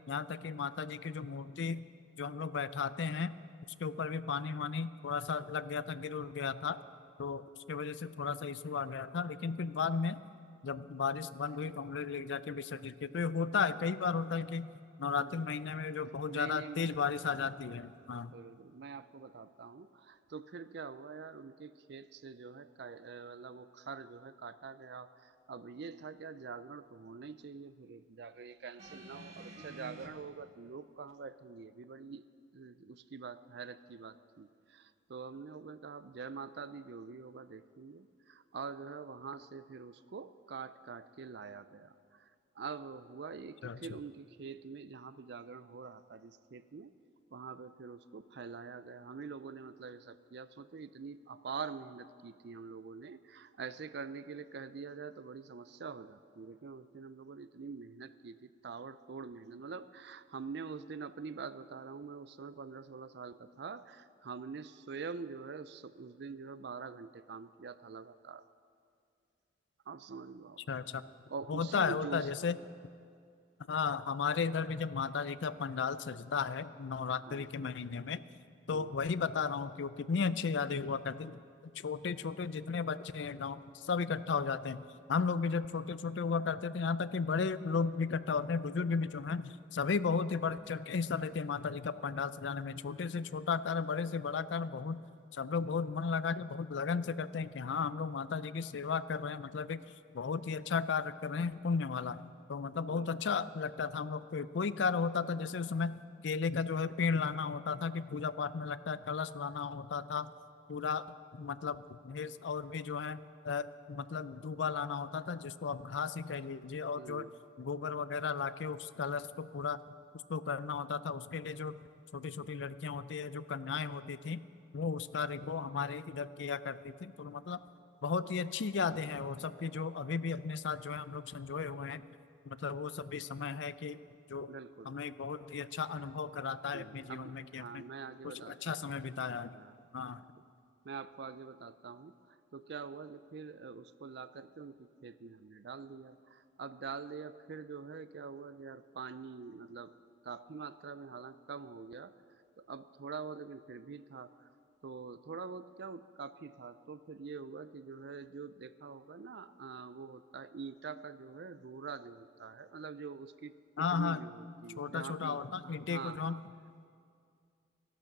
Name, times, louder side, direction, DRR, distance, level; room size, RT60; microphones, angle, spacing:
voice 1, 0.0-1.8 2.2-3.3 3.8-6.8 7.2-10.2 10.6-14.7 15.0-18.3 43.6-43.8 70.7-71.0 71.5-72.6 73.7-78.2 78.7-81.4 81.8-95.0 95.3-99.8 100.1-102.2 102.5-110.3 110.7-111.0 111.3-117.2 117.6-119.8 120.3-121.8 122.1-124.4 124.7-127.6 128.0-132.0 132.5-134.0 134.3-134.5 134.9-137.8 138.5-139.5 139.9-140.2 163.8-164.2 164.8-166.4, left 5 dB, 75° left, 16 dB, 0.4 m, -35 dB
voice 2, 16.3-17.0 17.2-17.4 18.1-32.3 32.5-46.9 47.3-68.4 69.9-70.6 71.3-72.3 77.3-77.5 78.7-78.9 102.9-103.1 117.0-117.3 134.5-135.0 136.7-138.9 139.5-139.8 140.3-140.4 140.8-149.9 150.2-154.5 154.8-166.4, right 5 dB, 65° right, 15 dB, 0.5 m, -45 dB
sound 1, 28.8-30.1 31.1-31.2, right 1 dB, 40° right, 1.6 m, -50 dB
15.0 x 12.5 x 5.9 m, 2.3 s
head